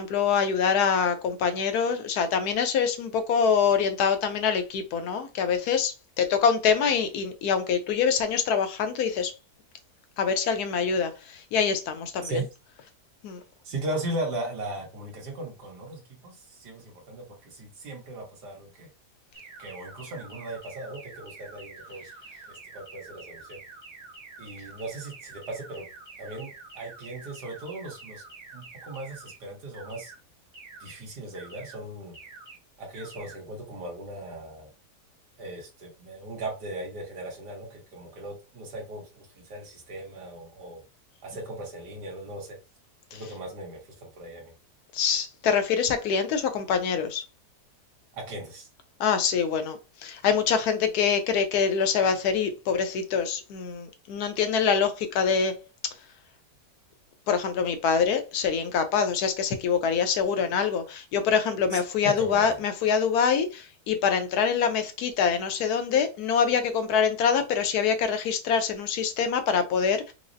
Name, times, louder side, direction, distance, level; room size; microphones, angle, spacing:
voice 1, 0.0-9.3 10.2-12.4 13.2-13.4 43.1-43.2 44.9-47.2 49.0-55.6 57.3-70.1, left 6 dB, 70° left, 1.1 m, -25 dB
voice 2, 13.6-18.9 19.6-22.1 22.7-23.6 24.4-25.9 26.2-26.5 26.7-28.2 28.5-30.1 30.8-32.1 32.8-34.7 35.4-40.8 41.2-42.6 43.1-44.5 48.1-48.7 61.7-61.8 62.0-62.6, right 2 dB, 80° right, 1.7 m, -37 dB
sound 1, 19.3-29.4 29.7-30.2 30.5-31.0 31.3-31.8 32.1-32.6 32.9-33.4, right 4 dB, 45° right, 1.2 m, -47 dB
4.7 x 2.0 x 2.5 m
omnidirectional pair, 1.8 m